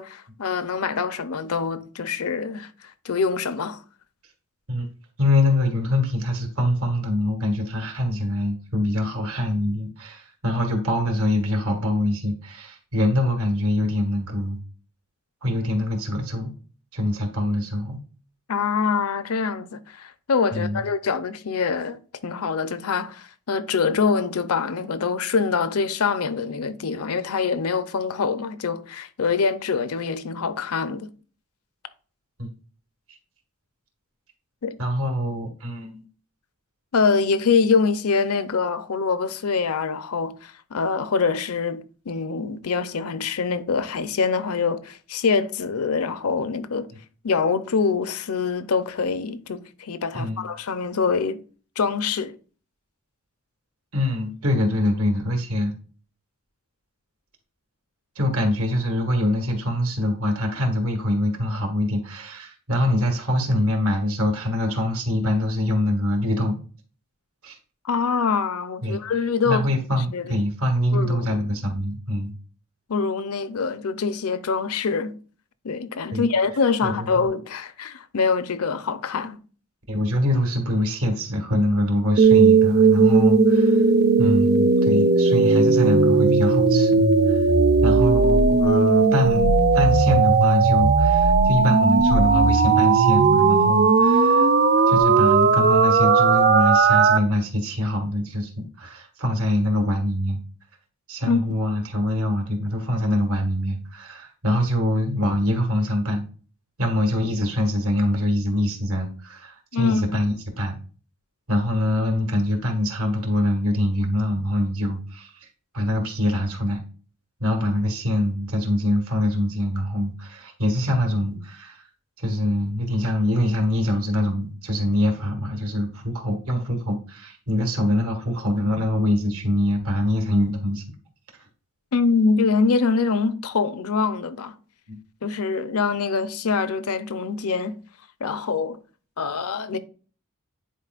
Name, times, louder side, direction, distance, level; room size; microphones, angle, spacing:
voice 1, 0.0-2.7 3.0-3.8 18.5-31.1 34.6-34.8 36.9-46.9 47.2-51.4 51.8-52.3 67.8-69.7 70.1-70.4 70.9-71.4 72.9-75.2 75.6-79.4 101.2-101.4 109.7-110.2 131.9-134.5 135.2-137.8 138.2-138.8 139.2-139.8, left 5 dB, 85° left, 0.6 m, -24 dB
voice 2, 5.2-14.6 15.4-16.5 16.9-18.0 20.5-20.8 32.4-32.5 34.8-36.0 46.9-47.0 50.1-50.4 53.9-55.7 58.2-66.6 67.4-67.6 68.8-69.0 69.4-72.3 76.1-76.3 76.8-77.2 79.9-83.8 84.2-87.4 87.8-94.5 94.9-100.4 101.1-106.2 106.8-110.8 111.5-115.5 115.7-116.8 117.4-121.9 122.2-130.8 134.9-135.0, left 1 dB, 80° right, 1.8 m, -24 dB
sound 1, 82.2-97.2, right 4 dB, 50° right, 0.5 m, -17 dB
10.0 x 4.4 x 2.4 m
head